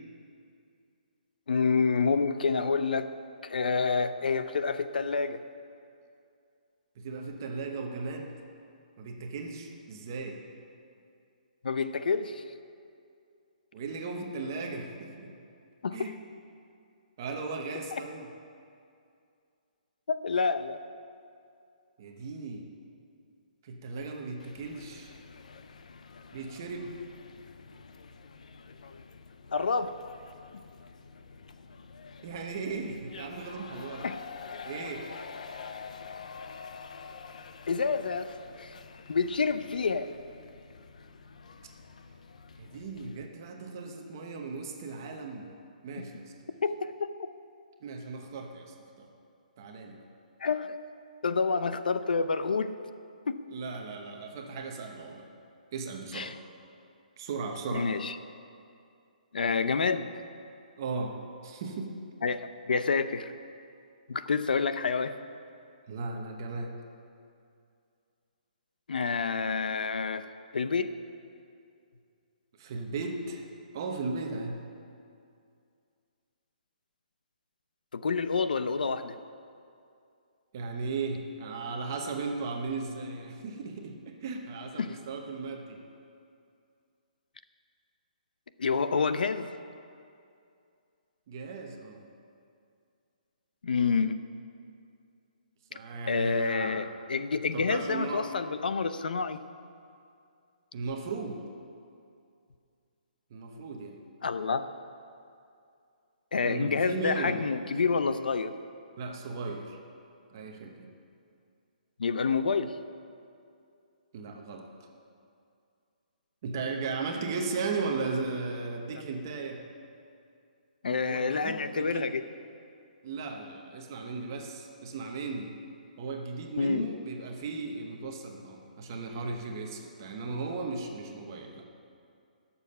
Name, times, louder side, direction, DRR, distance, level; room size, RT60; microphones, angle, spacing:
voice 1, 1.5-3.1 3.4-5.4 11.6-12.4 15.8-16.1 20.1-20.8 29.5-29.9 34.0-34.2 37.7-38.3 38.6-38.7 39.1-40.1 46.6-47.3 50.4-50.8 51.2-52.7 53.3-53.4 56.1-56.3 57.7-58.1 59.3-60.1 62.2-63.3 64.1-65.1 68.9-70.2 70.5-70.9 77.9-79.2 84.8-84.9 88.6-89.5 93.6-94.2 96.0-99.4 104.2-104.6 106.3-108.5 112.0-112.7 120.8-122.2 126.6-126.9, left 5 dB, 85° left, 11 dB, 0.7 m, -28 dB
voice 2, 7.0-8.3 9.0-10.4 13.7-15.3 15.9-16.1 17.2-18.3 22.0-22.7 23.6-25.1 26.3-27.0 32.2-34.1 34.7-35.1 42.6-45.5 45.8-46.6 47.8-49.1 49.6-50.0 53.5-55.3 55.7-56.3 57.2-57.9 60.8-61.1 61.4-62.0 65.9-66.7 72.6-73.4 73.7-74.6 80.5-85.8 91.3-92.0 95.7-96.8 97.3-98.3 100.7-101.4 103.3-104.0 106.4-107.4 109.0-109.8 110.3-110.9 114.1-114.7 116.4-119.6 120.9-122.1 123.0-125.5 126.0-131.6, right 4 dB, 25° right, 3 dB, 1.0 m, -36 dB
sound 1, 24.4-43.3, left 5 dB, 55° left, 0.6 m, -47 dB
19.5 x 7.1 x 5.5 m, 2.4 s
hypercardioid pair, 180°, 5 cm